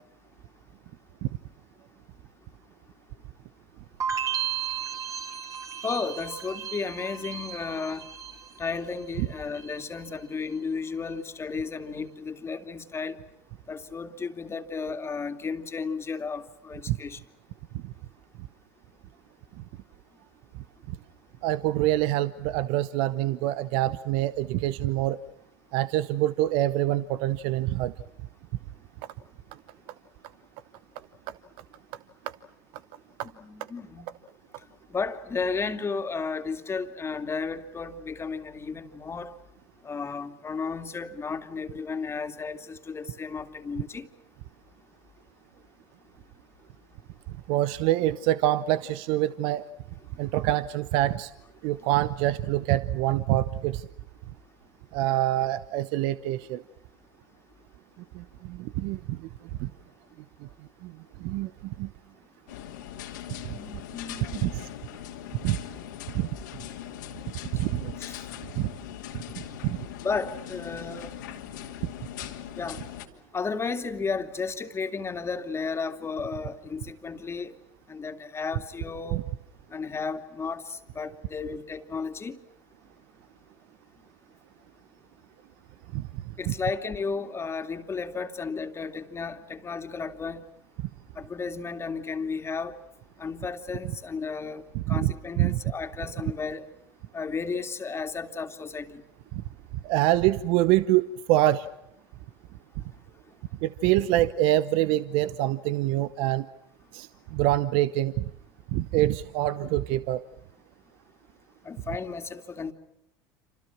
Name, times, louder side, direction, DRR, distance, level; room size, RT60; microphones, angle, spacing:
sound 1, 4.0-9.0 9.3-10.0, right 8 dB, 35° right, 4.0 m, -34 dB
voice 1, 5.8-8.1 8.6-13.2 13.7-17.2 33.4-34.1 34.9-39.3 39.8-44.1 63.5-64.5 68.0-68.2 70.0-71.1 72.6-72.8 73.3-77.5 77.9-79.2 79.7-82.4 86.4-90.4 91.2-92.8 93.2-96.7 97.1-99.0 111.6-112.7, left 5 dB, 25° left, 6 dB, 2.6 m, -33 dB
voice 2, 21.4-25.2 25.7-27.9 47.5-49.6 50.2-51.3 51.6-53.8 54.9-56.6 58.1-59.3 59.6-59.7 60.8-60.9 61.2-61.9 64.2-64.7 65.4-65.6 66.1-66.3 67.6-67.9 68.6-68.7 69.6-69.8 79.1-79.2 85.9-86.1 86.5-86.6 94.7-95.6 99.3-99.4 99.8-101.7 103.6-106.5 106.9-108.2 108.7-110.2, right 15 dB, 65° right, 15 dB, 0.9 m, -25 dB
sound 2, 62.5-73.1, left 11 dB, 80° left, 2.8 m, -40 dB
28.0 x 27.0 x 6.0 m, 0.83 s
hypercardioid pair, 80°, 10 cm